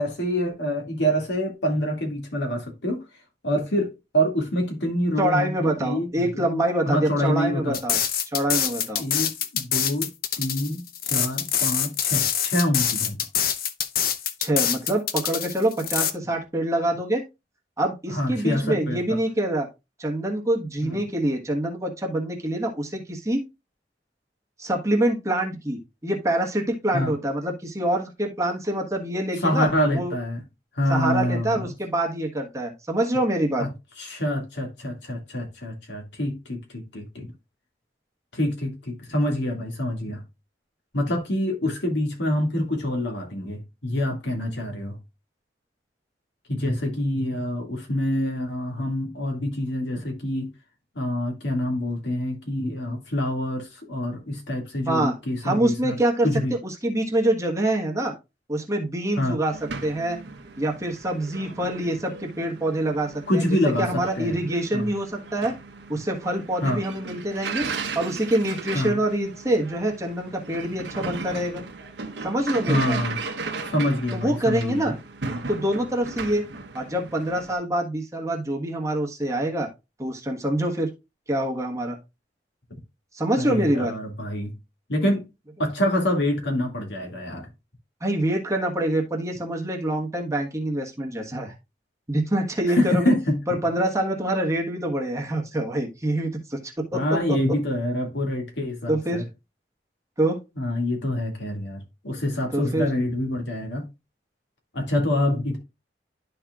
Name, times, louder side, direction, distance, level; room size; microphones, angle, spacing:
voice 1, 0.0-3.0 3.4-6.1 6.3-7.8 9.0-13.2 18.1-19.2 20.8-21.0 26.9-27.1 29.4-30.4 30.8-31.7 33.6-33.7 34.0-37.3 38.3-40.2 40.9-45.0 46.5-50.5 50.9-56.0 56.2-56.5 59.2-59.4 63.3-64.4 64.7-64.9 66.6-66.8 68.7-69.0 72.7-73.2 73.6-74.9 83.4-84.5 84.9-85.2 85.6-87.5 92.7-93.4 96.9-99.2 100.6-101.8 102.0-103.8 104.7-105.6, left 1 dB, 85° left, 2.2 m, -26 dB
voice 2, 5.2-8.0 8.3-9.0 14.4-17.2 17.8-19.7 20.0-23.4 24.6-30.1 30.9-33.6 54.9-55.1 55.4-56.3 56.6-58.1 58.5-59.5 59.8-60.2 60.6-65.5 65.9-67.7 67.9-71.6 72.2-73.0 74.1-75.0 75.5-76.4 76.7-79.7 80.0-80.9 81.3-82.0 83.1-83.9 88.0-91.5 92.1-93.1 93.5-97.4 98.9-99.2 100.2-100.4 102.5-102.9, right 1 dB, 20° right, 1.4 m, -25 dB
sound 1, 7.7-16.1, left 9 dB, 55° left, 0.7 m, -25 dB
sound 2, 59.5-77.5, right 4 dB, 85° right, 1.0 m, -36 dB
12.0 x 4.4 x 2.4 m
head